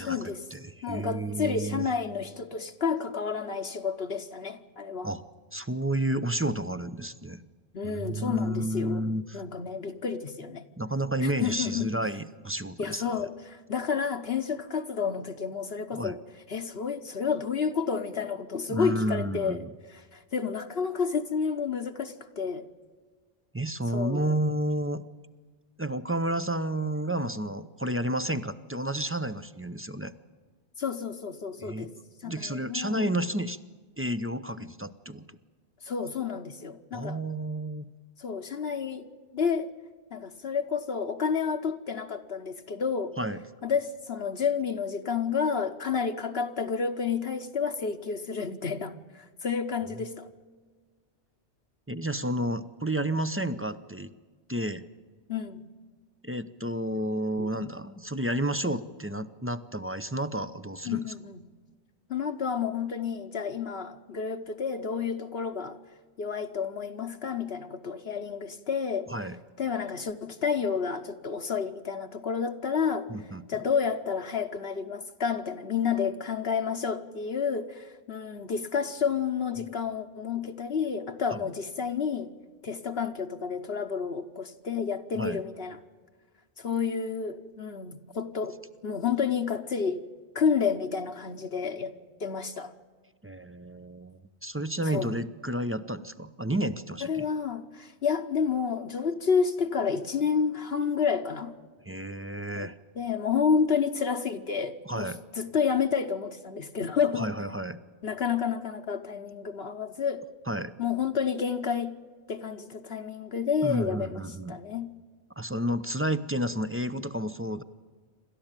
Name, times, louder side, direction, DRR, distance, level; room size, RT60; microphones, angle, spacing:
voice 1, 0.0-0.4 0.8-5.1 7.7-9.0 9.3-10.6 11.2-11.9 12.8-16.2 16.5-22.7 23.9-24.3 30.8-31.9 32.2-33.1 35.8-37.2 38.2-39.1 39.3-39.7 40.1-43.1 43.6-50.3 55.3-55.6 57.4-57.5 60.8-61.4 62.1-65.8 66.2-69.1 69.6-73.1 73.5-82.3 82.6-85.8 86.6-88.6 88.8-90.0 90.3-91.9 92.2-92.7 94.8-95.2 97.0-101.5 102.6-102.7 102.9-107.3 108.0-110.2 110.8-111.9 112.3-114.2 114.5-114.9, left 6 dB, 60° left, 5 dB, 1.2 m, -30 dB
voice 2, 0.5-1.8 5.0-5.2 5.5-7.4 7.8-9.4 10.8-13.0 15.9-16.1 18.7-19.7 23.5-25.0 25.8-30.1 31.6-31.9 32.2-33.6 34.0-35.4 36.9-37.9 43.2-43.4 51.9-54.1 54.5-54.8 56.2-61.1 69.1-69.4 73.1-73.4 81.3-81.4 85.2-85.4 93.2-97.3 101.8-102.8 104.9-105.2 107.1-107.8 110.5-110.7 113.6-114.6 115.4-117.6, right 1 dB, 15° right, 12 dB, 0.5 m, -31 dB
28.5 x 13.0 x 9.0 m, 1.5 s
omnidirectional pair, 1.2 m